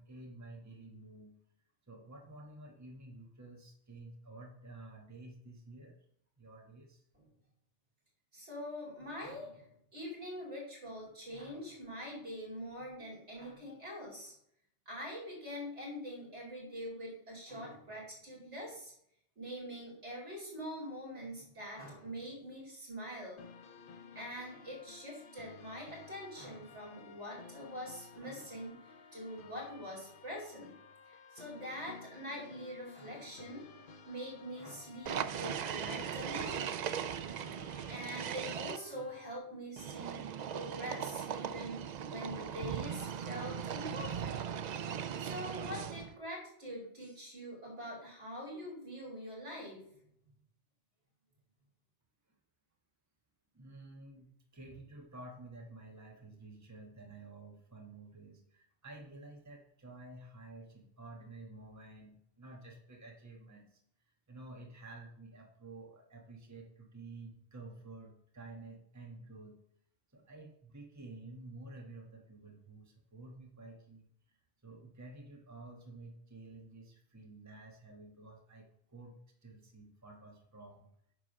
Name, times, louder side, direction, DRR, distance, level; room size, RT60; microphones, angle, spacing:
voice 1, 0.0-1.3 1.9-6.0 6.4-7.0 53.5-63.8 64.3-69.6 70.1-74.1 74.6-80.9, right 2 dB, 15° right, 1 dB, 1.3 m, -51 dB
voice 2, 8.3-14.3 14.9-18.9 19.4-23.4 24.1-28.8 29.1-30.8 31.1-33.6 34.1-36.7 37.9-40.3 40.5-44.4 44.8-49.8, equal, 80° right, -4 dB, 4.5 m, -44 dB
sound 1, 23.4-39.4, left 5 dB, 55° left, 0.8 m, -55 dB
sound 2, 35.1-38.8 39.8-46.2, right 8 dB, 60° right, 0.4 m, -39 dB
9.7 x 3.6 x 6.2 m, 0.68 s
omnidirectional pair, 1.2 m